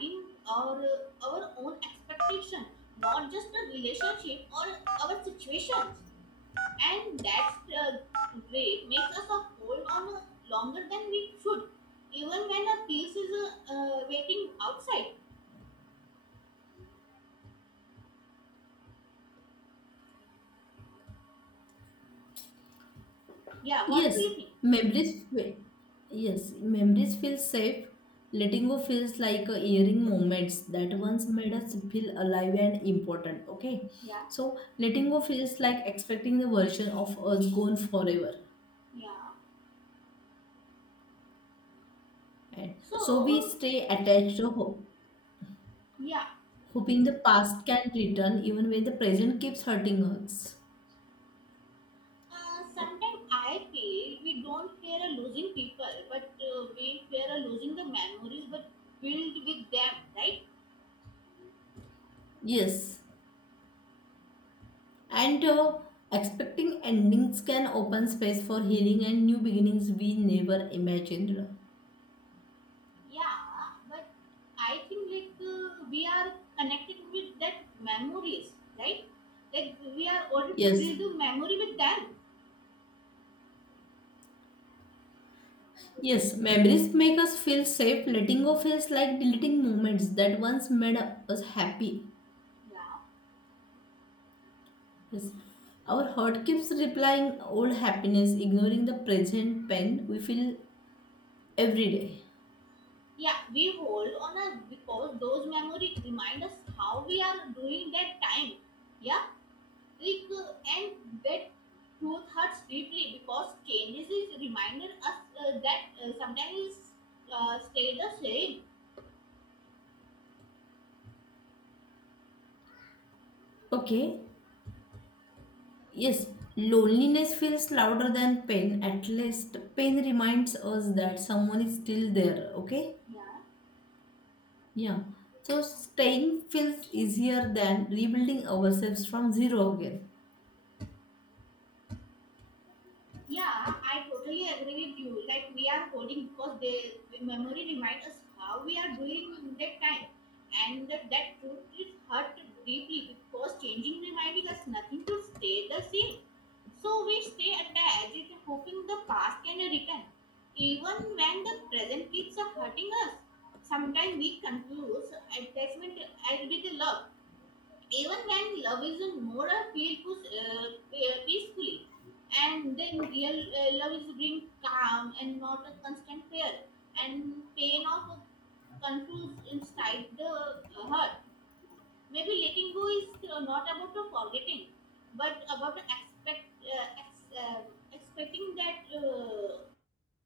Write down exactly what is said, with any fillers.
in our our own expectation, not just the relationship or our situations. And that's uh, great makes us a hold on uh, longer than we should, even when a peace is uh, uh, waiting outside. Yeah, what do Yes, you think? memories feel, yes, memories feel safe. Letting go feels like a hearing moments that once made us feel alive and important. Okay, Yeah, so letting go feels like expecting the version of us gone forever. yeah. And so we So stay attached to hope, yeah, hoping the past can return even when the present keeps hurting us. uh, sometimes I feel we don't fear a losing people, but uh, we fear a losing the memories, but build with them, right? Yes, and uh, expecting endings can open space for healing and new beginnings we never imagined. Yeah, but I think like uh, we are connected with that memories, right? Like we are already Yes, build a memory with them. yes, memories make us feel safe. Letting go feels like deleting moments that once made us happy. Yeah, Yes. Our heart keeps replying old happiness, ignoring the present pain we feel every day. yeah, we hold on a because those memories remind us how we are doing that time. Yeah, like uh, and that truth hurts deeply because changes is reminded us uh, that uh, sometimes uh, stay the same. Okay. Yes, loneliness feels louder than pain. At least pain reminds us that someone is still there. Okay. Yeah. Yeah. So staying feels easier than rebuilding ourselves from zero again. Yeah, I totally agree with you. Like we are holding because they, the memory reminds us how we are doing that time, and that, that truth is hurt deeply because changing reminding us nothing to stay the same. So we stay attached, hoping the past can return, even when the present keeps hurting us. Sometimes we confuse attachment with love, even when love is more uh, feel pus- uh, uh, peacefully, and then real uh, love is bring calm and not a constant fear and pain of confused inside the uh, heart. Maybe letting go is uh, not about the forgetting, but about the expect uh, ex, uh, expecting that uh,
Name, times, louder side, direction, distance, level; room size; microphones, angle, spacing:
voice 1, 0.0-1.9 2.3-2.7 3.0-5.9 6.8-8.0 8.5-10.2 10.5-11.6 12.1-15.1 23.6-24.5 34.0-34.3 38.9-39.3 42.9-43.5 46.0-46.3 52.3-58.6 59.0-60.3 73.1-74.0 74.6-76.3 76.6-77.5 77.8-78.4 78.8-79.0 79.5-82.1 92.7-93.0 103.2-104.6 104.9-106.5 106.8-108.5 109.0-109.3 110.0-111.4 112.0-116.7 117.3-118.6 133.1-133.4 143.3-146.9 147.2-148.1 148.4-150.1 150.5-151.6 152.1-152.3 152.7-153.0 153.3-156.1 156.8-160.0 160.6-163.1 163.7-165.0 165.3-167.0 167.9-171.8 172.3-176.6 177.0-178.0 178.8-181.1 182.1-184.6 185.1-186.0 186.3-186.4 186.6-186.9 187.3-187.6 188.2-189.6, right 2 dB, 25° right, 2.0 m, -34 dB
Telephone, 2.2-2.5 3.0-3.2 4.0-4.4 4.9-5.0 5.7-5.9 6.5-6.7 7.4-7.5 8.1-8.3 9.0-9.2 9.9-10.1, right 3 dB, 70° right, 2.0 m, -30 dB
voice 2, 23.3-23.6 23.9-24.2 24.6-25.6 26.1-27.9 28.3-34.1 34.4-38.4 42.5-42.7 43.1-44.9 45.4-45.6 46.7-50.5 61.4-61.5 62.4-63.0 65.1-71.6 80.6-81.0 85.8-92.1 95.1-95.4 95.9-100.6 101.6-102.2 123.7-124.3 125.9-133.0 134.8-135.1 135.4-140.1 162.6-162.7 173.0-173.1 178.7-178.8, left 1 dB, 25° left, 1.2 m, -28 dB
12.5 x 10.5 x 3.2 m
head